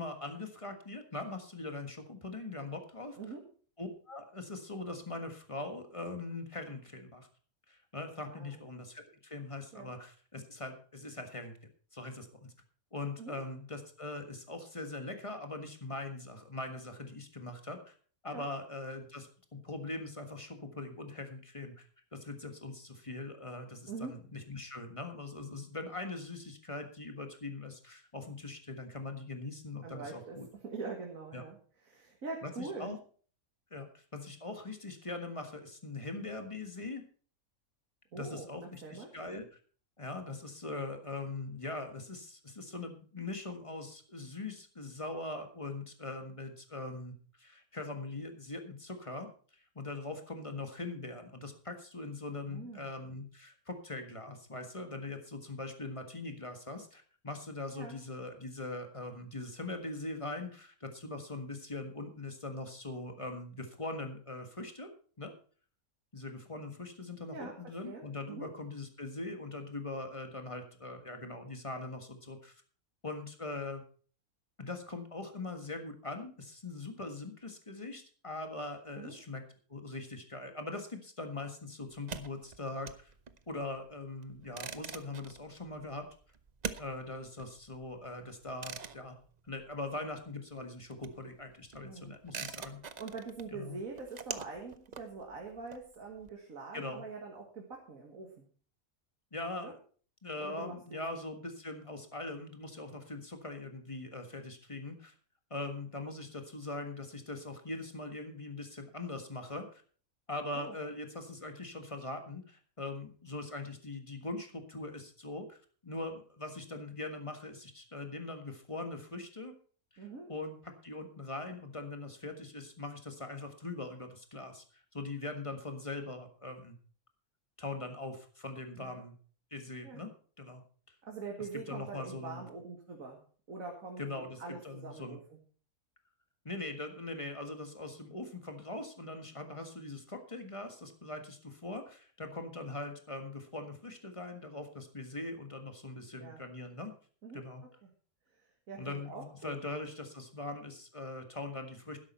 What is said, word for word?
angefragt wird, ne: „Machst du dir deinen Schokopudding? Wir haben Bock drauf.“ Mhm. Oder es ist so, dass meine Frau, ähm, Herrencreme macht. Ne, frag mich nicht, warum das Herrencreme heißt, Ja. aber es ist halt es ist halt Herrencreme. So heißt es bei uns. Und, Mhm. ähm, das, äh, ist auch sehr, sehr lecker, aber nicht mein Sache meine Sache, die ich gemacht habe. Ja. Aber, äh, das Pro Problem ist einfach Schokopudding und Herrencreme. Das wird selbst uns zu viel. Äh, das ist Mhm. dann nicht mehr schön, ne? Also, es ist wenn eine Süßigkeit, die übertrieben ist, aufm Tisch steht, dann kann man die genießen und Dann dann ist reicht auch es. gut. Ja, genau, Ja. ja. Ja, Was ich cool. auch ja, was ich auch richtig gerne mache, ist 'n Himbeer-Baiser. Das ist Oh, und auch erzähl richtig mal. geil. Ja, das ist, äh, ähm ja, das ist es ist so 'ne Mischung aus süß, sauer und, äh, mit, ähm, karamellisiertem Zucker und da drauf kommen dann noch Himbeeren und das packst du in so 'nem, Mhm. ähm, Cocktailglas, weißt du? Wenn du jetzt so zum Beispiel 'n Martini-Glas hast, machst du da so Ja. diese diese, ähm dieses Himbeer-Baiser rein, dazu noch so 'n bisschen unten ist dann noch so, ähm, gefrorene, äh, Früchte, ne? Diese gefrorenen Früchte sind da noch Ja, unten drin verstehe. und da drüber Mhm. kommt dieses Baiser und da drüber, äh, dann halt, äh, ja genau, die Sahne noch so zu. Und, äh, das kommt auch immer sehr gut an. Es ist 'n super simples Gericht, aber, äh, es Mhm. schmeckt richtig geil. Aber das gibt's dann meistens so zum Geburtstag oder, ähm, ja, Ostern haben wir das auch schon mal gehabt. Äh, da ist das so, äh, dass da ja, ne, aber Weihnachten gibt's immer diesen Schokopudding eigentlich Mhm. traditionell, muss ich sagen. Und bei diesem Genau. Baiser, das ist doch eigentlich ja so Eiweiß, ähm, geschlagen, aber Genau. ja dann auch gebacken im Ofen, Ja, oder? Oder wie ja, machst du ja, das? so 'n bisschen aus allem. Du musst ja auch noch den Zucker irgendwie, äh, fertig kriegen. Ähm, da muss ich dazu sagen, dass ich das auch jedes Mal irgendwie 'n bisschen anders mache. Aber, Oh. äh, jetzt hast du's eigentlich schon verraten. Ähm, so ist eigentlich die die Grundstruktur ist so. Nur was ich dann gerne mache, ist, ich, äh, nehme dann gefrorene Früchte Mhm. und packe die unten rein und dann, wenn das fertig ist, mache ich das da einfach drüber über das Glas. So, die werden dann von selber, ähm tauen dann auf von dem Mhm. warmen Baiser, Ja. ne? Genau. Also, der Das Baiser gibt dann kommt noch dann mal so in warm 'n oben drüber oder kommt genau, das gibt alles dann zusammen so im 'n Ofen? Ne, ne, da ne, ne, also das aus dem Ofen kommt raus und dann sch ha hast du dieses Cocktailglas, das bereitest du vor. Da kommt dann halt, ähm, gefrorene Früchte rein, darauf das Baiser und dann noch so 'n bisschen Ja. garnieren, ne? Mhm. Genau. Okay. Ja, Und klingt dann auch w weil gut. dadurch, dass das warm ist, äh, tauen dann die Früchte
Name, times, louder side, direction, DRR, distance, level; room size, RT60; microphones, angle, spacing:
voice 1, 0.0-3.2 3.8-7.3 7.7-11.6 11.9-12.5 12.9-17.9 18.2-30.5 31.3-31.4 32.4-33.0 33.7-37.0 38.1-39.5 40.0-64.9 65.2-65.3 66.1-72.5 73.0-73.8 74.6-79.4 79.7-83.1 83.5-86.1 86.8-89.2 89.5-92.8 93.5-93.8 96.7-97.0 99.3-99.7 100.2-105.1 105.5-109.8 110.3-119.5 119.9-126.8 127.6-129.1 129.5-130.6 131.5-132.5 134.0-135.2 136.4-146.9 147.3-147.6 148.8-152.0, left 2 dB, 20° left, 6 dB, 1.6 m, -42 dB
voice 2, 8.3-8.6 9.7-9.9 13.2-13.4 18.3-18.5 23.9-24.2 29.8-31.6 31.8-32.9 38.1-38.5 38.8-39.1 52.5-52.9 57.7-57.9 67.3-68.5 79.0-79.2 91.8-92.1 93.0-98.5 99.6-99.7 100.4-101.0 110.5-110.7 120.0-120.3 128.8-129.0 129.8-130.0 131.0-135.4 146.2-146.5 147.2-147.9 148.7-149.5, right 4 dB, 65° right, 1 dB, 2.3 m, -44 dB
sound 1, 81.9-90.3 90.5-96.3, right 6 dB, 40° right, 0.6 m, -45 dB
12.5 x 11.0 x 4.4 m, 0.43 s
omnidirectional pair, 1.5 m